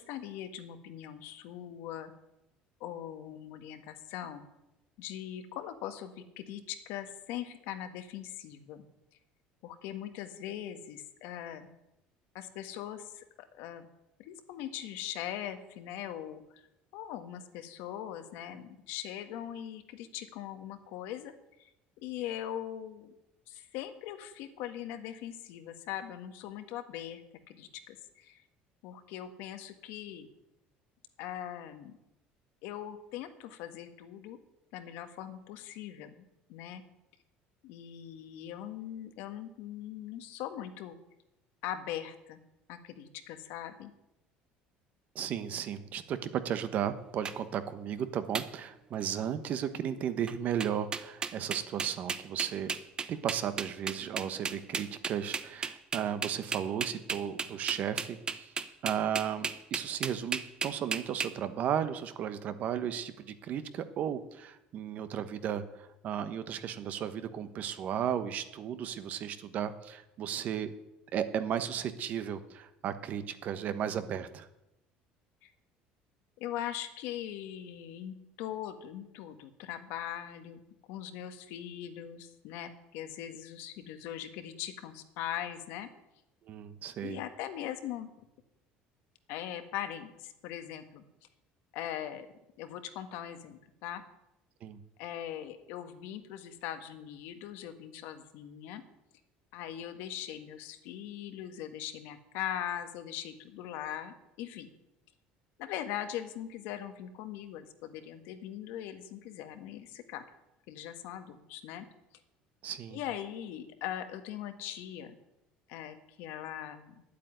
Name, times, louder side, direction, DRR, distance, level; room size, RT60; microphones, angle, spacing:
voice 1, 0.0-2.1 2.8-4.5 5.0-8.8 9.6-11.7 12.3-13.2 13.5-13.8 14.2-16.6 16.9-21.3 21.6-21.7 22.0-23.1 23.5-27.2 27.5-28.4 28.8-30.3 31.2-32.0 32.6-34.4 34.7-36.1 36.5-36.8 37.6-41.0 41.6-42.4 42.7-43.9 75.4-75.5 76.4-80.6 80.9-85.9 87.0-88.1 89.3-91.0 91.7-92.3 92.6-94.0 95.0-98.8 99.5-104.7 105.6-110.2 110.7-111.9 112.9-115.1 115.7-117.0, left 11 dB, 75° left, 8 dB, 1.5 m, -41 dB
voice 2, 45.1-52.7 53.1-58.5 58.8-65.6 66.0-70.7 71.1-74.5 86.5-87.2 94.6-94.8 112.6-113.0, right 9 dB, 45° right, 11 dB, 1.1 m, -34 dB
sound 1, 47.2-47.3 48.3-48.5 49.0-49.3 50.3-50.4 50.6-61.3, right 5 dB, 25° right, 0.8 m, -34 dB
10.5 x 8.4 x 9.5 m, 0.90 s
cardioid pair, 140°, 4 cm